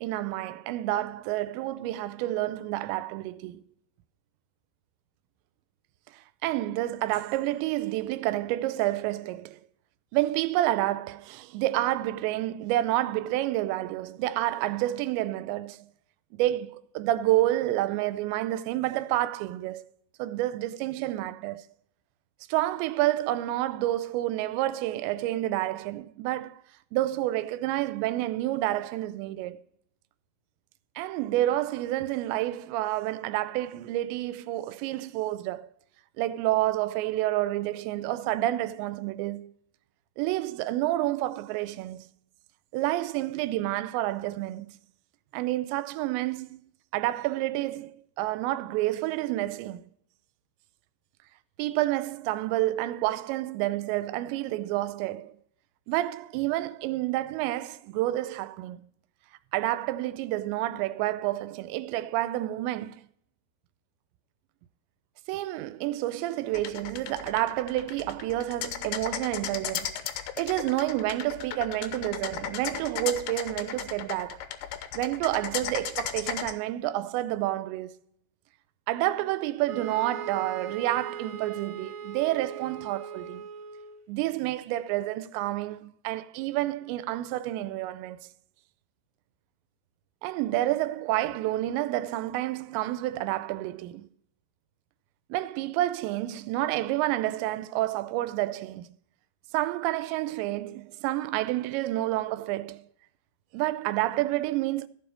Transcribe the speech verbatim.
in our mind, and that's the truth we have to learn from the adaptability. And this adaptability is deeply connected to self-respect. When people adapt, they are betraying they are not betraying their values. They are adjusting their methods. They the goal uh, may remain the same, but the path changes. So this distinction matters. Strong people are not those who never cha- uh, change the direction, but those who recognize when a new direction is needed. And there are seasons in life uh, when adaptability fo- feels forced, like loss or failure or rejections or sudden responsibilities, leaves no room for preparations. Life simply demands for adjustments. And in such moments, adaptability is uh, not graceful, it is messy. People may stumble and question themselves and feel exhausted. But even in that mess, growth is happening. Adaptability does not require perfection, it requires the movement. Same in social situations, the adaptability appears as emotional intelligence. It is knowing when to speak and when to listen, when to hold space and when to step back, when to adjust the expectations and when to assert the boundaries. Adaptable people do not uh, react impulsively, they respond thoughtfully. This makes their presence calming and even in uncertain environments. And there is a quiet loneliness that sometimes comes with adaptability. When people change, not everyone understands or supports that change. Some connections fade, some identities no longer fit. But adaptability means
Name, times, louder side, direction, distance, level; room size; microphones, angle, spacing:
voice 1, 0.0-3.6 6.1-9.6 10.1-15.9 16.3-19.9 20.2-21.7 22.5-26.6 26.9-29.6 31.0-35.7 36.2-39.5 40.2-42.1 42.7-44.8 45.3-46.6 46.9-49.8 51.6-55.4 55.9-58.8 59.5-63.1 65.3-70.0 70.4-74.4 74.9-77.9 78.9-83.5 84.1-88.2 90.2-94.1 95.3-98.9 99.5-102.9 103.5-104.9, right 15 dB, 85° right, 2.8 m, -29 dB
sound 1, 66.5-76.5, left 10 dB, 80° left, 2.5 m, -35 dB
sound 2, 79.7-84.1, right 6 dB, 65° right, 2.4 m, -40 dB
14.5 x 5.5 x 5.5 m
omnidirectional pair, 5.2 m